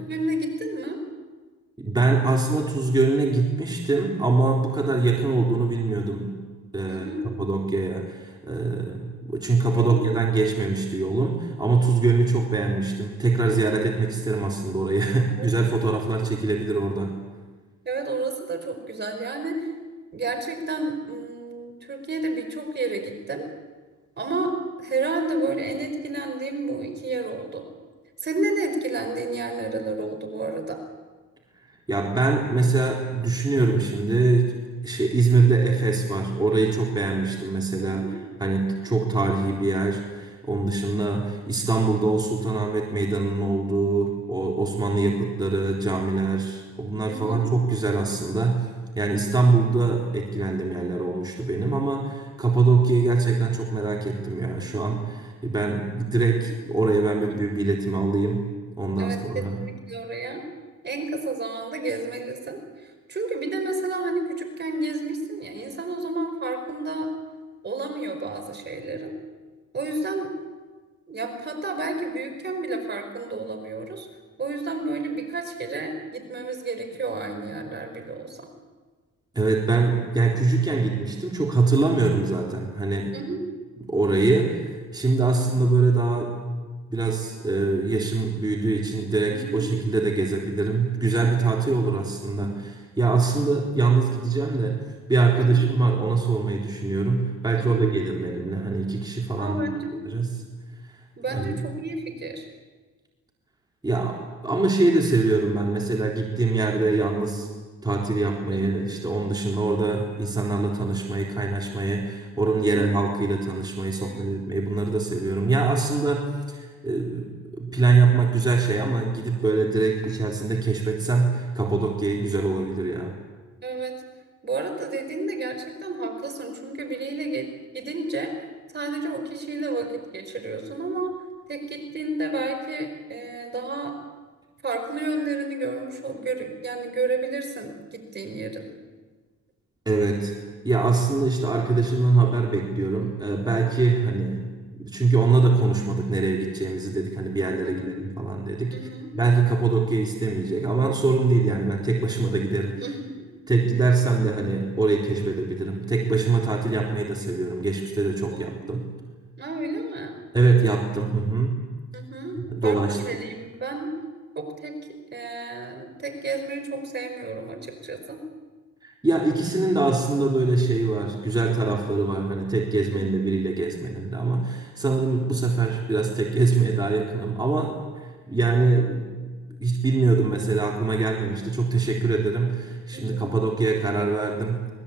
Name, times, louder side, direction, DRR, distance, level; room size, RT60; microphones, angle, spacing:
voice 1, 0.0-1.0 6.9-7.2 9.7-10.0 15.4-15.5 17.8-19.7 20.1-23.5 24.2-27.7 28.2-30.8 37.8-38.1 47.1-47.4 54.6-54.9 57.2-57.3 59.0-60.4 60.8-62.6 63.1-67.1 67.6-69.1 69.7-70.3 71.1-74.1 74.4-78.5 83.1-83.4 89.3-89.6 95.4-95.6 97.6-97.8 99.4-99.9 101.2-102.5 108.5-108.6 112.6-112.9 114.0-114.4 123.6-124.0 124.4-127.5 127.7-128.3 128.7-131.2 131.5-134.0 134.6-138.7 147.6-147.9 148.7-149.1 152.8-153.3 158.3-158.7 159.4-160.2 161.9-163.9 164.3-164.8 165.1-168.2 172.9-173.0 182.9-183.3, right 3 dB, 35° right, 5 dB, 5.0 m, -31 dB
voice 2, 1.8-6.4 6.7-17.1 31.9-58.4 58.8-59.7 79.3-83.2 83.8-86.4 86.9-99.7 100.0-100.4 100.9-101.0 101.3-101.7 103.8-107.5 107.8-123.1 139.9-140.3 140.6-144.4 144.7-148.9 149.1-152.9 153.5-158.9 160.3-161.6 162.4-163.0 168.8-179.1 179.6-184.7, right 3 dB, 15° right, -1 dB, 3.9 m, -23 dB
26.5 x 21.0 x 8.7 m, 1.4 s
cardioid pair, 90°, 30 cm